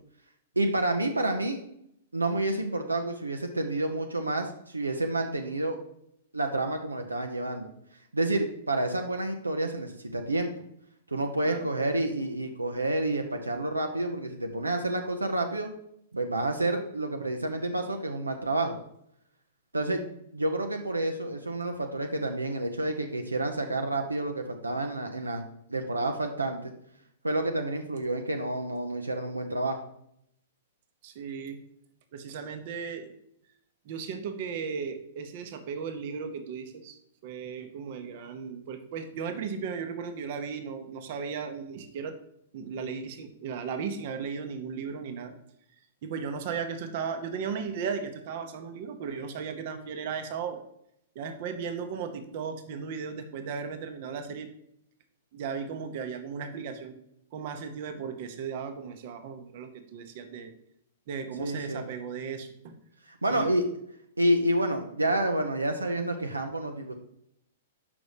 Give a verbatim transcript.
Y para mí, para mí, no me hubiese importado que se hubiese extendido mucho más si hubiese mantenido la trama como la estaban llevando. Es decir, para esas buenas historias se necesita tiempo. Tú no puedes coger y, y, y coger y despacharlo rápido, porque si te pones a hacer las cosas rápido, pues vas a hacer lo que precisamente pasó, que es un mal trabajo. Entonces, yo creo que por eso, eso es uno de los factores que también, el hecho de que quisieran sacar rápido lo que faltaba en la, en la temporada faltante, fue lo que también influyó en que no, no, no hicieran un buen trabajo. Sí, precisamente yo siento que ese desapego del libro que tú dices fue como el gran... Pues, pues yo al principio, yo recuerdo que yo la vi, no, no sabía, ni siquiera la, leí sin, la, la vi sin haber leído ningún libro ni nada. Y pues yo no sabía que esto estaba... Yo tenía una idea de que esto estaba basado en un libro, pero yo no sabía qué tan fiel era esa obra. Ya después viendo como TikToks, viendo videos después de haberme terminado la serie, ya vi como que había como una explicación con más sentido de por qué se daba como ese bajo, era lo que tú decías de, de cómo sí, se desapegó de eso. Bueno, sí. y, y, y bueno, ya, bueno, ya sabiendo que ambos nos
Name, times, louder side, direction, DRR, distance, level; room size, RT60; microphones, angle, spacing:
voice 1, 0.6-1.6 2.1-5.8 6.3-7.7 8.1-10.5 11.1-15.7 16.1-18.8 19.7-25.4 25.7-26.7 27.2-29.8 61.4-61.8 63.1-63.6 64.2-67.0, right 1 dB, 80° right, 4 dB, 0.6 m, -29 dB
voice 2, 31.0-31.6 32.1-33.1 33.8-42.2 42.5-45.4 46.0-50.6 51.1-54.5 55.3-57.0 57.3-60.5 61.1-62.8 63.3-63.5, right 6 dB, 45° right, 7 dB, 0.9 m, -36 dB
6.1 x 5.2 x 4.8 m, 0.75 s
figure-of-eight pair, 105°, 0 cm